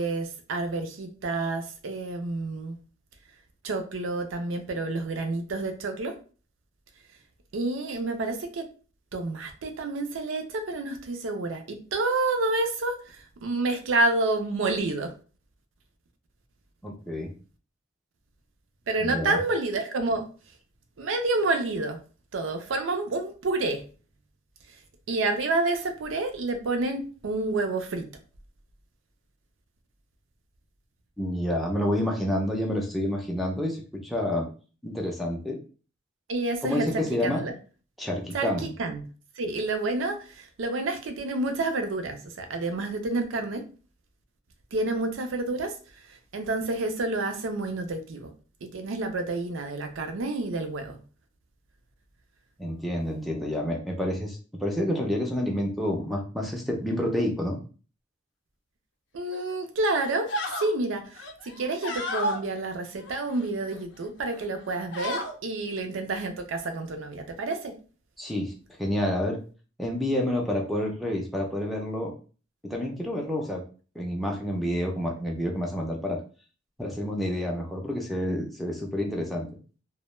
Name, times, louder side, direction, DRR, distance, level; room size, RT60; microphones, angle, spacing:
voice 1, 0.0-2.8 3.6-6.2 7.5-8.7 9.1-15.1 18.9-20.2 21.0-22.0 22.3-23.8 25.1-28.1 36.3-37.6 38.3-39.1 39.4-43.6 44.7-45.7 46.1-48.3 48.6-51.0 59.1-67.7, right 2 dB, 80° right, 6 dB, 0.4 m, -29 dB
voice 2, 16.8-17.3 19.0-19.4 31.2-34.5 34.8-35.6 36.6-37.4 38.0-38.7 52.6-57.6 68.2-68.5 68.8-69.4 69.8-72.1 72.6-73.6 74.0-76.2 76.8-79.5, left 1 dB, ahead, -1 dB, 0.3 m, -29 dB
sound 1, 59.3-59.5 60.0-60.7 61.2-62.4 63.0-63.8 64.2-64.5 64.7-65.4, left 1 dB, 65° left, 0.4 m, -33 dB
2.1 x 2.0 x 3.0 m, 0.37 s
head